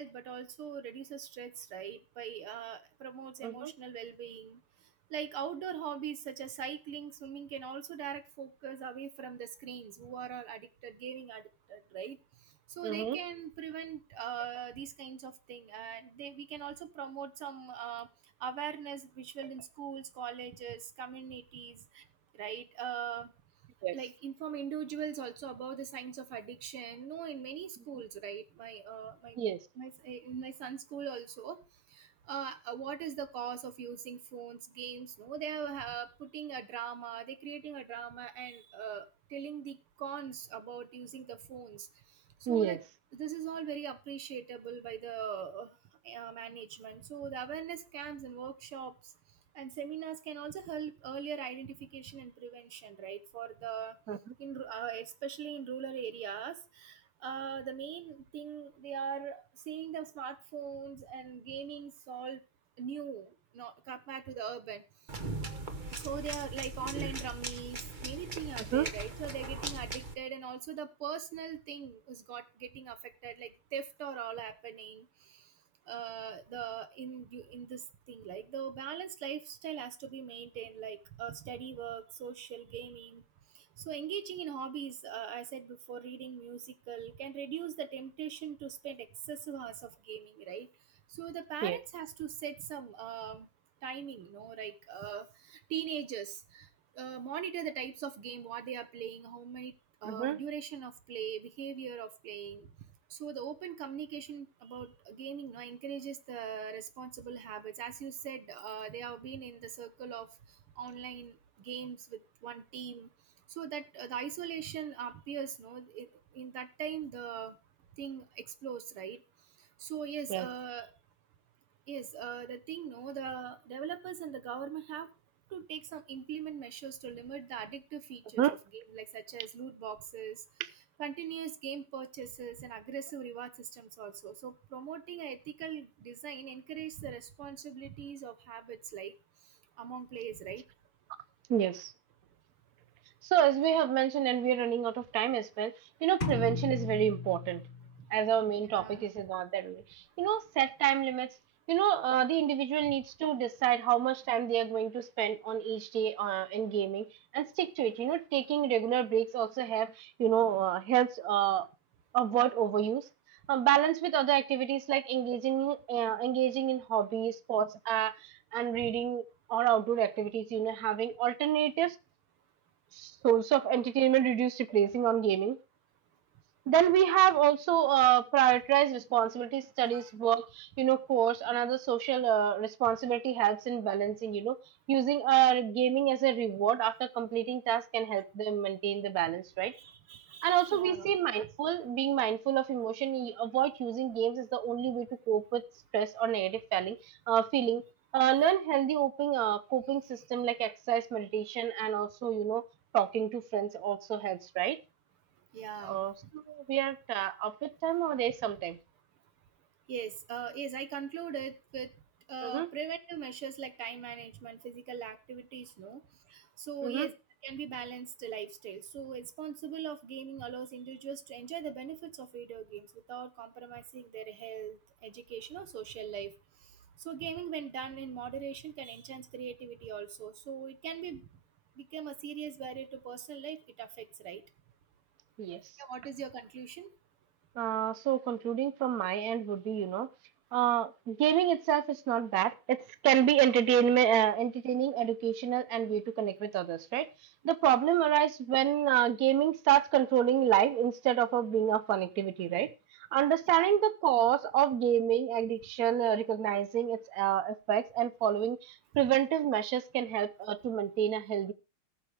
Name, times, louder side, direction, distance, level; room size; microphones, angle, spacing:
voice 1, 0.0-4.6 5.1-11.4 11.7-12.2 12.8-18.1 18.4-22.0 22.4-23.3 23.9-29.4 29.8-31.6 32.0-39.1 39.3-41.9 42.5-42.8 43.1-45.7 46.1-48.9 49.6-53.9 54.4-62.4 62.8-64.8 65.9-73.0 73.2-75.1 75.9-77.8 78.1-83.2 83.9-90.7 91.1-93.5 93.8-96.7 97.0-99.7 100.0-102.7 103.1-110.3 110.8-113.1 113.6-116.1 116.3-117.6 118.0-119.2 119.8-120.9 121.9-125.1 125.5-128.4 128.7-130.4 131.0-139.1 139.8-140.6 148.6-149.0 168.8-168.9 174.7-174.8 179.8-180.1 189.7-191.1 205.5-206.0 209.9-211.9 212.3-216.0 216.3-217.1 217.4-226.3 227.1-231.2 231.8-234.4 235.8-236.9 253.5-253.8, right 8 dB, 90° right, 2.0 m, -41 dB
voice 2, 12.8-13.2 23.8-24.0 29.4-29.6 42.5-42.8 54.1-54.2 68.7-68.9 91.6-91.8 100.0-100.4 120.3-120.5 128.4-128.5 141.5-141.9 143.3-145.7 146.0-147.6 148.1-149.8 150.2-151.3 151.7-157.0 157.3-161.7 162.1-163.0 163.5-168.1 168.5-169.2 169.5-172.0 173.0-175.6 176.7-184.6 184.9-189.7 190.4-195.6 195.9-197.0 197.3-197.8 198.1-202.6 202.9-204.8 205.8-208.8 212.4-212.7 216.8-217.1 235.4-235.6 237.6-240.1 240.5-247.1 247.4-252.7 253.1-261.5, right 11 dB, 60° right, 0.9 m, -28 dB
sound 1, 65.1-70.1, right 2 dB, 30° right, 1.0 m, -39 dB
sound 2, 146.2-148.1, left 4 dB, 30° left, 1.4 m, -35 dB
19.0 x 6.8 x 3.3 m
omnidirectional pair, 2.3 m